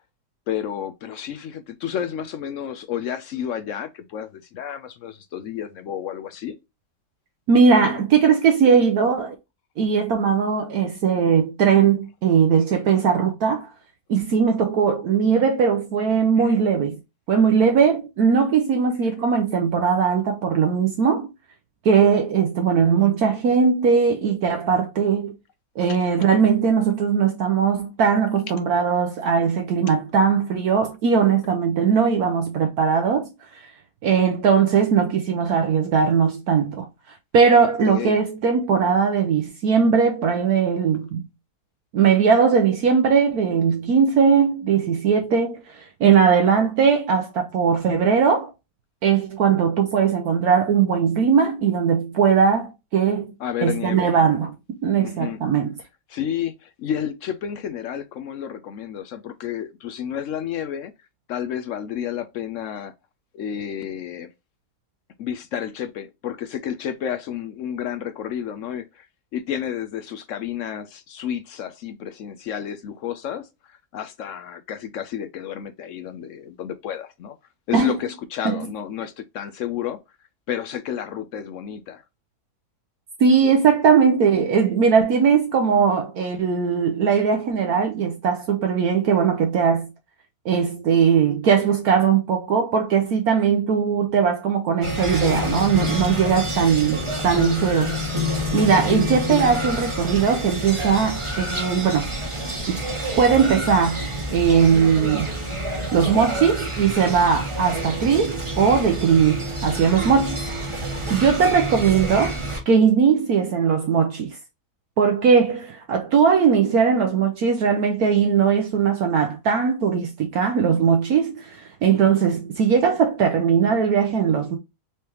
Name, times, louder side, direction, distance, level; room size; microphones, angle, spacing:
voice 1, 0.5-6.6 16.4-16.5 37.6-38.2 53.4-54.3 55.0-55.4 56.1-60.9 61.3-62.9 63.3-64.3 65.2-69.1 69.3-77.4 77.7-80.0 80.5-82.0, left 9 dB, 70° left, 0.7 m, -31 dB
voice 2, 7.5-9.3 9.8-13.7 14.1-17.0 17.3-21.3 21.8-25.3 25.8-33.6 34.0-36.9 37.3-41.2 41.9-48.5 49.0-53.3 53.6-54.5 54.8-55.7 77.7-78.0 78.4-78.6 83.2-89.9 90.4-98.0 98.5-102.1 102.7-102.9 103.2-105.3 105.9-110.4 111.1-112.4 112.7-114.3 115.0-124.6, right 6 dB, 70° right, 1.1 m, -19 dB
sound 1, 94.8-112.6, equal, 20° right, 1.0 m, -28 dB
4.5 x 3.3 x 2.9 m
omnidirectional pair, 1.8 m